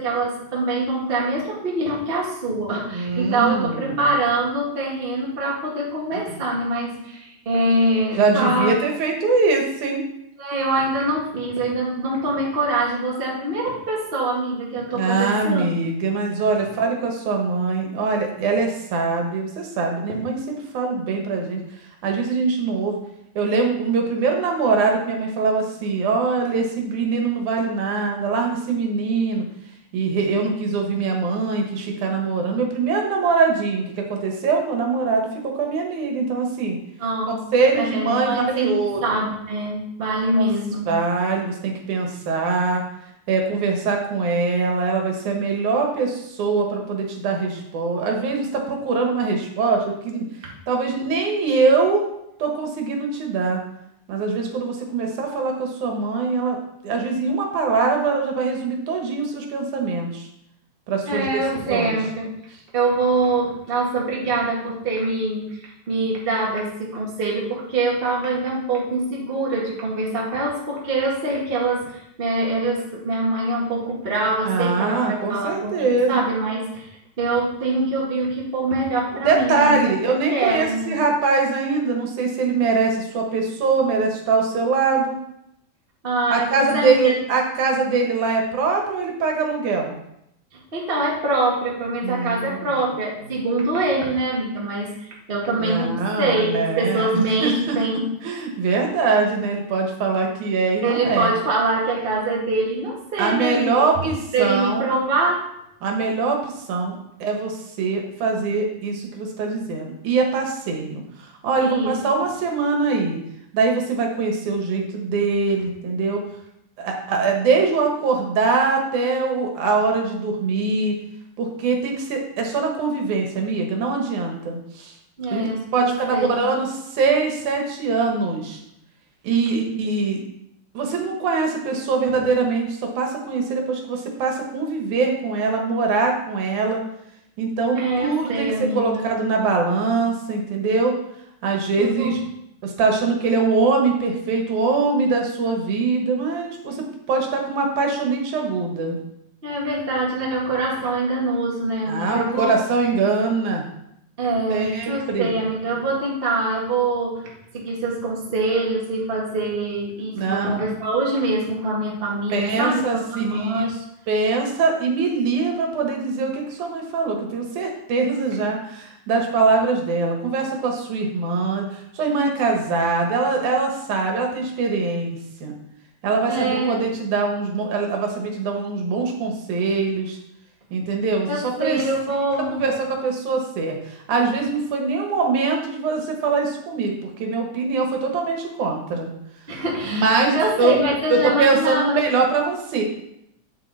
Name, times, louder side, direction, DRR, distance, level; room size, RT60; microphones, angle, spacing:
voice 1, 0.0-8.7 10.4-15.6 37.0-37.4 37.8-38.7 39.0-40.9 61.1-62.3 62.7-65.5 65.9-76.9 77.2-79.9 80.3-80.9 86.0-87.1 90.7-98.0 100.8-105.5 111.6-111.9 125.2-126.4 137.7-139.1 141.8-142.2 149.4-152.5 154.2-157.3 157.5-162.8 163.2-163.7 176.3-176.8 181.3-182.6 189.5-190.1 190.3-192.0, right 2 dB, 25° right, -3 dB, 1.6 m, -24 dB
voice 2, 2.9-4.1 8.2-10.1 14.9-21.6 22.0-23.0 23.4-29.4 29.9-36.8 37.5-39.1 40.4-40.5 40.9-42.8 43.3-50.3 50.7-52.1 52.4-53.6 54.1-56.6 56.8-60.3 60.9-62.0 74.4-76.2 79.2-85.2 86.3-89.9 92.0-92.8 95.6-97.8 98.2-101.3 103.2-104.9 105.8-107.0 107.2-111.0 111.4-113.2 113.5-116.2 116.8-120.9 121.4-124.9 125.3-125.4 125.7-128.6 129.2-130.2 130.7-136.8 137.4-140.9 141.4-142.2 142.6-149.0 151.9-153.6 154.5-155.3 160.1-160.6 162.3-163.7 164.1-175.5 176.0-180.2 180.7-181.8 182.5-189.1 189.9-190.8 191.1-192.8, right 4 dB, 75° right, 2 dB, 2.7 m, -22 dB
8.8 x 7.2 x 4.1 m, 0.77 s
omnidirectional pair, 3.5 m